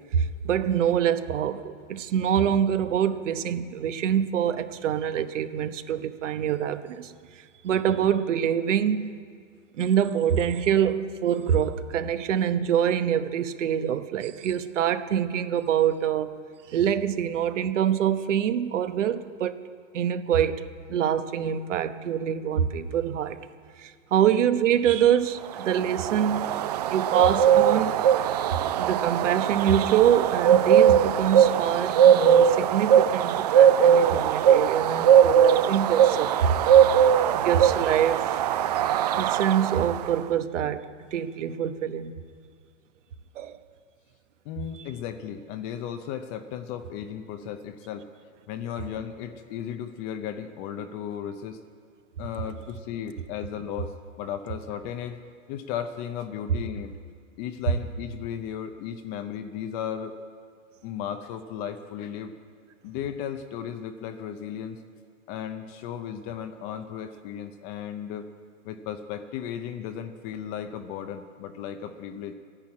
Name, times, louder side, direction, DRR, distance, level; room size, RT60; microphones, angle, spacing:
voice 1, 0.0-9.1 9.7-16.4 16.7-19.6 19.9-20.6 20.9-23.4 23.8-26.5 26.9-28.1 28.5-36.5 37.3-38.4 39.1-42.1 43.4-43.6, right 9 dB, 65° right, 11 dB, 1.1 m, -25 dB
sound 1, 25.5-40.1, right 9 dB, 35° right, 0.4 m, -20 dB
voice 2, 44.5-48.1 48.5-51.6 52.2-55.2 55.5-56.9 57.4-60.1 60.8-62.3 62.8-64.8 65.3-68.3 68.6-72.3, left 9 dB, 20° left, 9 dB, 0.5 m, -35 dB
13.5 x 10.5 x 8.5 m, 2.1 s
hypercardioid pair, 140°, 40 cm